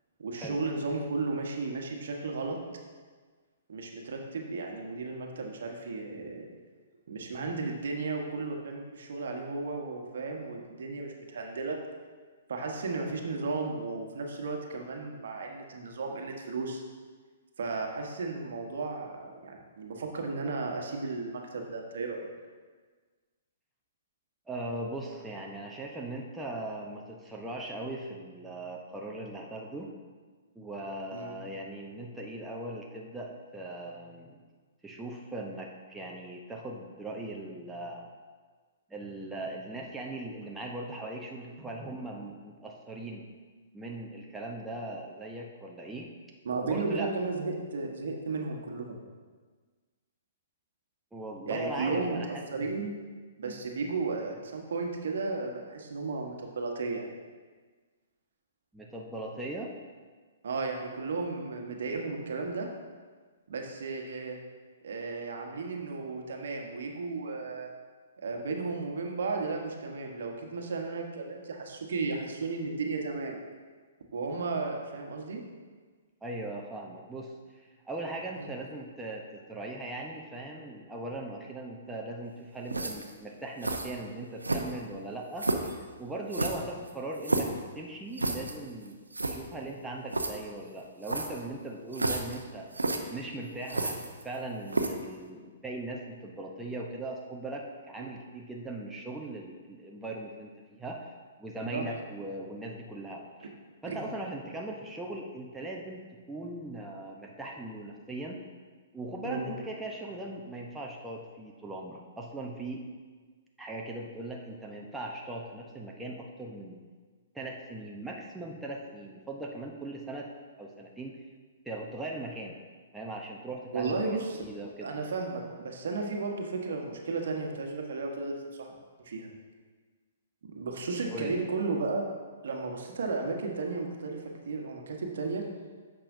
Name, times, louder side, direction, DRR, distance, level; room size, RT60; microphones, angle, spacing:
voice 1, 0.2-2.6 3.7-6.5 7.1-11.8 12.5-16.8 17.6-22.3 31.1-31.3 46.4-49.0 51.5-53.0 53.4-57.1 60.4-62.7 63.5-64.4 64.8-67.7 68.2-73.4 74.1-75.4 78.4-78.5 98.0-98.1 101.7-101.9 103.4-103.5 103.8-104.0 109.2-109.4 123.7-124.5 124.8-128.7 129.0-129.3 130.4-132.1 132.4-135.4, right 3 dB, 65° right, 2 dB, 1.2 m, -34 dB
voice 2, 24.5-29.9 30.5-34.4 34.8-38.1 38.9-43.2 43.7-46.1 46.6-47.1 51.1-52.9 58.7-59.7 76.2-89.0 89.3-92.7 93.1-94.0 94.2-101.1 101.4-103.5 103.8-106.0 106.3-108.4 108.9-112.8 113.6-116.8 117.3-120.3 120.6-121.2 121.6-122.5 122.9-125.0 131.1-131.4, right 2 dB, 5° right, -1 dB, 0.8 m, -39 dB
Boot & spurs, 82.7-83.1 83.6-83.9 84.4-84.9 85.4-85.7 86.3-87.6 88.2-88.5 88.9-89.0 89.1-89.4 90.1-90.3 91.0-91.4 91.9-92.4 92.7-93.0 93.7-94.4 94.7-95.0, right 2 dB, 85° right, 0.7 m, -30 dB
10.0 x 6.7 x 2.7 m, 1.5 s
figure-of-eight pair, 120°, 0 cm